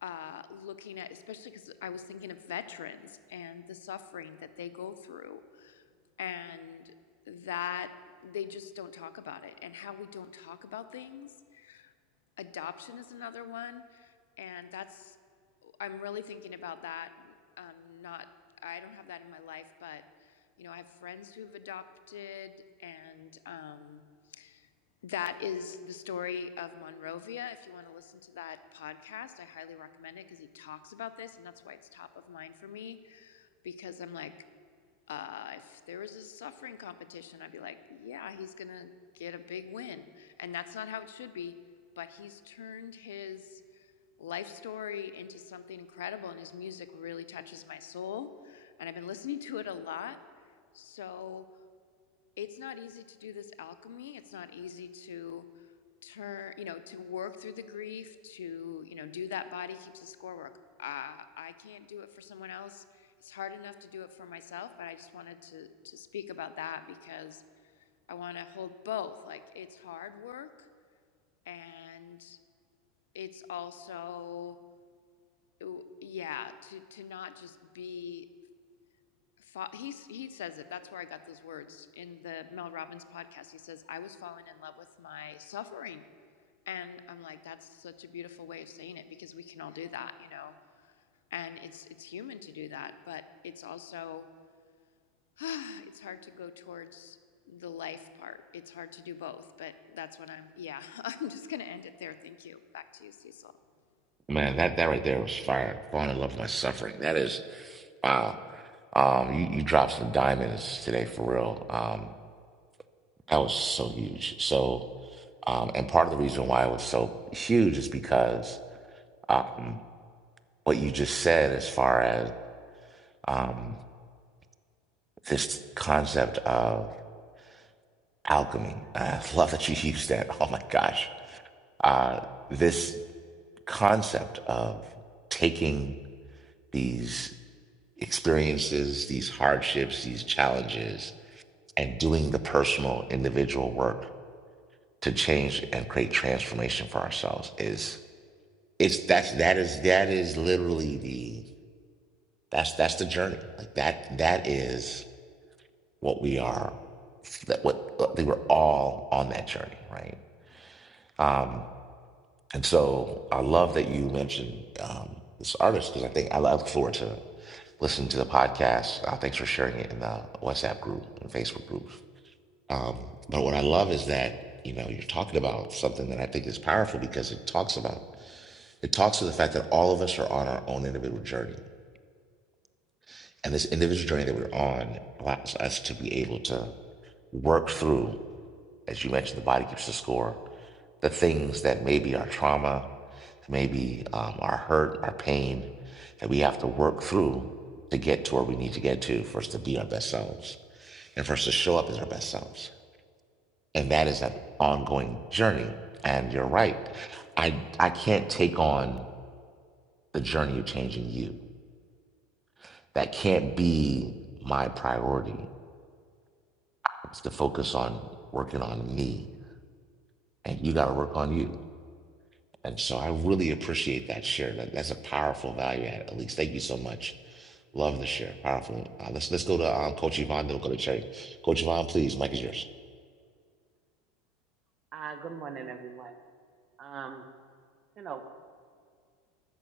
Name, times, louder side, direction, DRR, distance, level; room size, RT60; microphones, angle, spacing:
voice 1, 0.0-5.8 6.2-6.9 7.3-7.9 8.2-11.9 12.4-15.2 15.6-18.3 18.6-24.0 24.3-24.7 25.0-34.3 35.1-41.5 42.0-43.9 44.2-50.2 50.7-51.4 52.4-55.7 56.0-60.5 60.8-67.4 68.1-70.7 71.5-72.4 73.1-74.6 75.6-78.3 79.4-86.0 86.7-90.5 90.8-90.9 91.3-94.2 95.4-97.2 97.5-103.5, left 9 dB, 75° left, 14 dB, 0.4 m, -42 dB
voice 2, 104.3-108.6 108.9-112.1 113.3-114.8 115.5-118.6 119.3-119.8 120.7-122.3 123.3-123.8 125.3-126.9 128.2-131.4 131.8-133.0 133.7-134.8 135.3-135.9 136.7-137.3 138.0-141.1 141.8-144.0 145.0-148.0 148.8-151.4 152.5-155.0 156.0-156.7 157.2-160.1 160.5-160.9 161.2-161.6 162.5-165.1 165.4-172.0 172.7-174.3 174.6-181.6 183.1-186.7 187.3-188.2 188.9-190.4 191.0-192.8 193.2-197.4 197.9-202.7 203.7-204.3 204.6-205.7 206.0-209.0 210.1-211.4 212.6-214.1 214.4-215.4 217.2-218.0 218.3-219.3 220.4-221.5 222.6-232.7, right 4 dB, 20° right, 12 dB, 0.6 m, -28 dB
voice 3, 234.9-236.2 236.8-237.3 238.0-238.2, right 6 dB, 40° right, 8 dB, 1.1 m, -40 dB
9.0 x 6.2 x 7.8 m, 2.1 s
hypercardioid pair, 85°, 0 cm